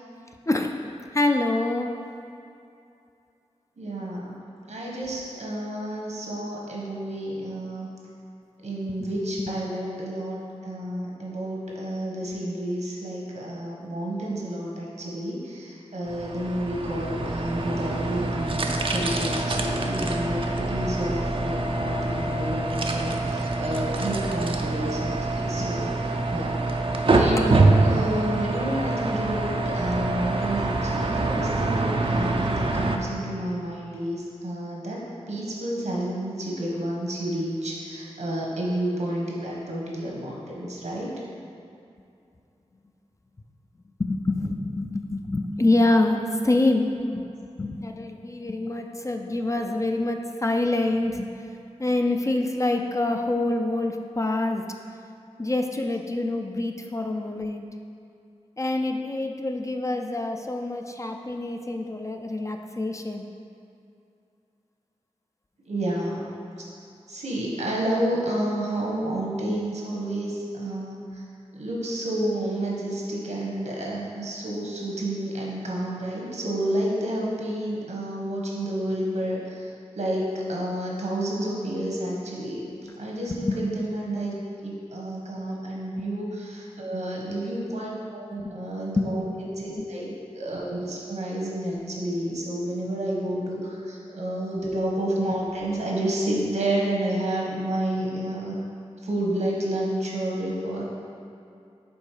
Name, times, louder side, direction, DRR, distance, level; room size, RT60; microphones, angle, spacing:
voice 1, 1.1-1.9 8.9-9.1 9.5-9.6 44.0-51.3 51.8-54.6 55.4-57.6 58.6-63.3 82.8-82.9 83.4-83.6 88.4-88.5 88.9-89.0 89.8-89.9, left 2 dB, 25° left, 4 dB, 0.4 m, -26 dB
voice 2, 3.8-4.3 4.7-7.9 8.6-26.0 26.3-26.6 27.1-41.1 46.8-46.9 65.6-66.2 67.1-71.2 71.6-79.7 80.0-82.6 83.0-84.3 84.6-98.5 99.0-100.8, right 1 dB, 75° right, -4 dB, 1.3 m, -30 dB
sound 1, 16.1-33.0, right 2 dB, 50° right, 0.5 m, -25 dB
5.3 x 3.6 x 4.9 m, 2.5 s
cardioid pair, 45°, 12 cm